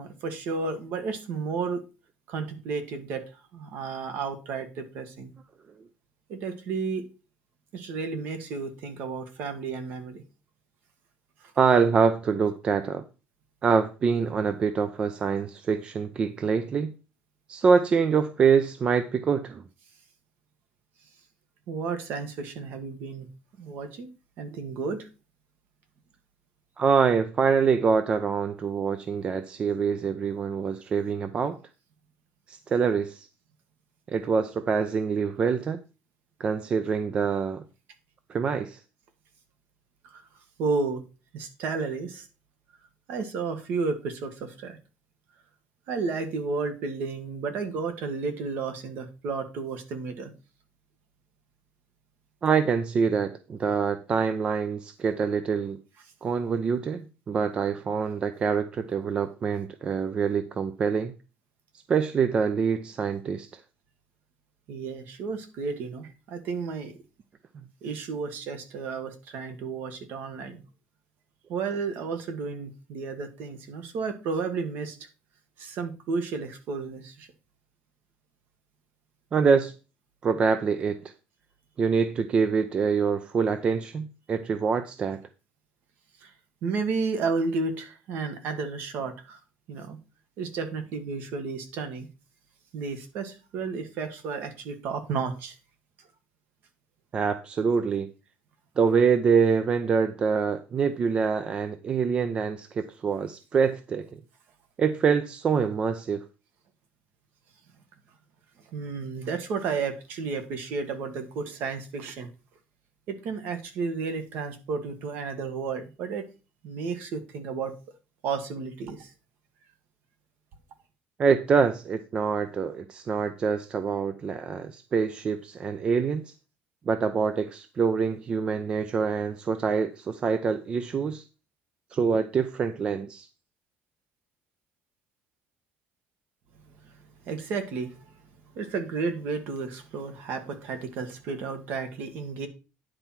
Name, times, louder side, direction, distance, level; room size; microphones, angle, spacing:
voice 1, 0.0-1.8 2.3-3.2 3.5-5.3 6.3-7.0 7.7-10.2 21.7-23.3 23.6-24.1 24.4-25.1 40.0-40.2 40.6-41.0 41.3-42.3 43.1-44.8 45.9-50.3 64.7-66.9 67.8-70.6 71.5-75.0 75.6-77.3 86.2-86.3 86.6-89.4 89.7-90.0 90.4-92.1 92.7-95.5 108.7-112.3 113.1-116.2 116.6-117.7 118.2-119.1 137.2-138.0 138.5-142.5, right 4 dB, 60° right, 1.7 m, -32 dB
voice 2, 11.6-13.0 13.6-16.9 17.5-19.6 26.8-31.6 32.5-33.3 34.1-35.8 36.4-37.6 38.3-38.8 52.4-55.8 56.2-61.1 61.9-63.5 79.3-79.7 80.2-81.0 81.8-85.2 97.1-98.1 98.8-104.1 104.8-106.2 121.2-126.2 126.9-131.2 131.9-133.3, right 6 dB, 25° right, 0.5 m, -25 dB
9.9 x 4.5 x 5.7 m
cardioid pair, 170°, 4 cm